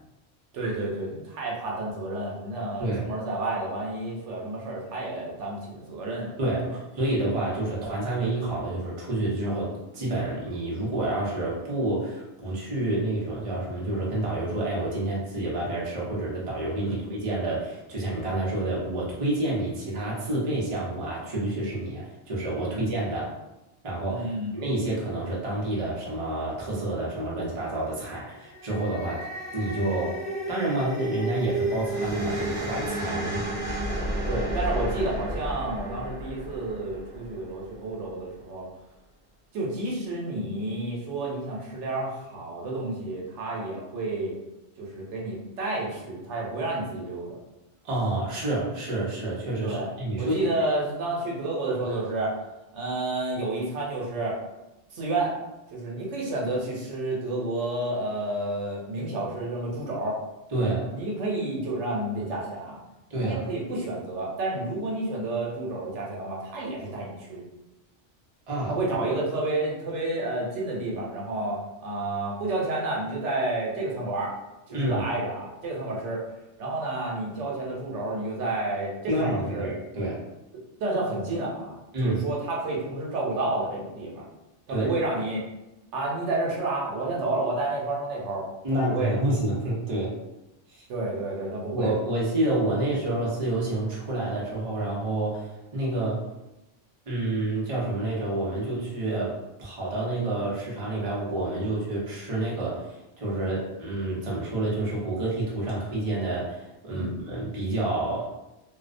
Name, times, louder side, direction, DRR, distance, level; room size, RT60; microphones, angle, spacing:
voice 1, 0.5-6.4 6.6-6.8 16.8-17.0 22.7-22.8 24.1-24.5 34.3-38.7 39.5-44.3 44.8-47.4 49.6-49.9 50.2-52.3 52.7-54.4 54.9-55.3 55.7-60.2 60.9-62.8 63.1-67.4 68.7-74.3 74.7-76.2 76.6-79.7 80.8-84.2 84.7-85.4 85.9-89.2 90.9-92.0 106.9-107.1, right 2 dB, 80° right, -3 dB, 1.0 m, -30 dB
voice 2, 6.4-23.3 23.8-29.2 29.5-30.2 30.5-33.4 47.8-50.5 60.5-60.9 63.1-63.5 68.5-68.8 74.7-75.0 79.1-80.2 81.9-82.2 84.7-84.9 88.6-90.2 90.7-90.8 91.7-96.2 97.1-108.3, right 2 dB, 35° right, -5 dB, 0.6 m, -29 dB
sound 1, 28.4-37.7, right 1 dB, 15° right, 0.8 m, -32 dB
2.4 x 2.0 x 2.5 m, 0.97 s
omnidirectional pair, 1.2 m